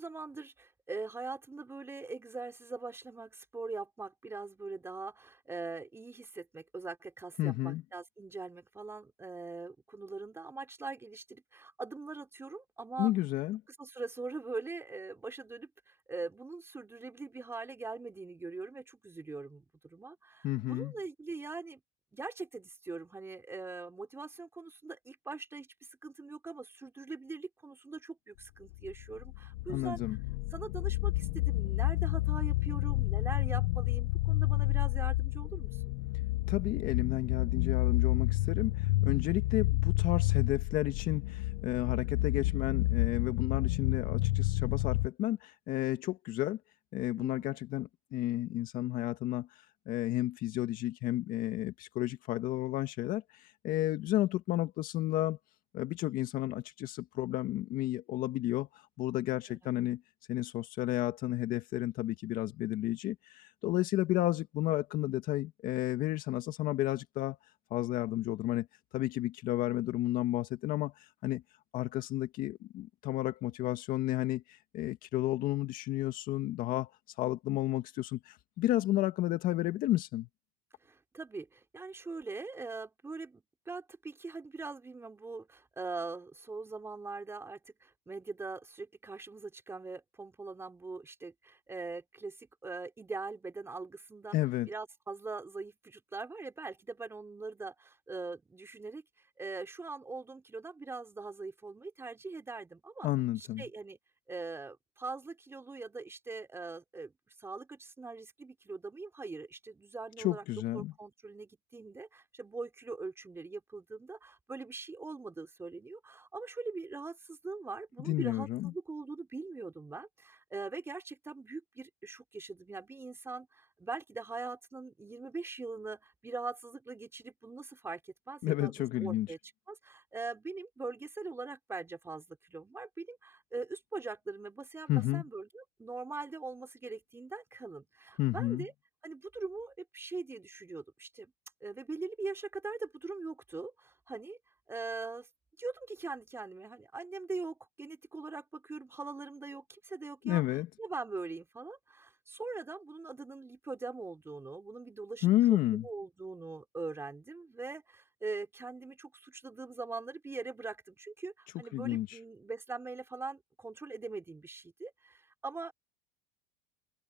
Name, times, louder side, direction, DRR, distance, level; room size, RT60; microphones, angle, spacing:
voice 1, 0.0-13.1 13.8-21.8 22.1-25.7 26.0-30.2 30.5-36.0 47.2-47.6 59.5-59.7 69.5-69.8 80.8-94.4 94.7-99.0 99.4-103.1 103.3-104.0 104.3-107.1 107.4-110.4 110.7-129.4 129.7-138.7 139.0-141.3 141.6-144.4 144.7-145.3 145.6-165.7, right 3 dB, 10° right, 4.8 m, -42 dB
voice 2, 7.4-7.8 13.0-13.6 20.4-20.9 29.7-30.2 36.5-46.6 46.9-49.5 49.9-55.4 55.7-58.7 59.0-60.0 60.3-67.4 67.7-68.7 68.9-70.9 71.2-71.4 71.7-76.9 77.2-80.3 94.3-94.7 103.0-103.6 110.2-110.9 118.1-118.7 128.4-129.3 134.9-135.2 138.2-138.7 150.2-150.7 155.2-155.8 161.7-162.2, left 15 dB, 45° left, 1.8 m, -32 dB
sound 1, 28.7-45.1, left 20 dB, 65° left, 1.0 m, -30 dB
open air
supercardioid pair, 135°, 20 cm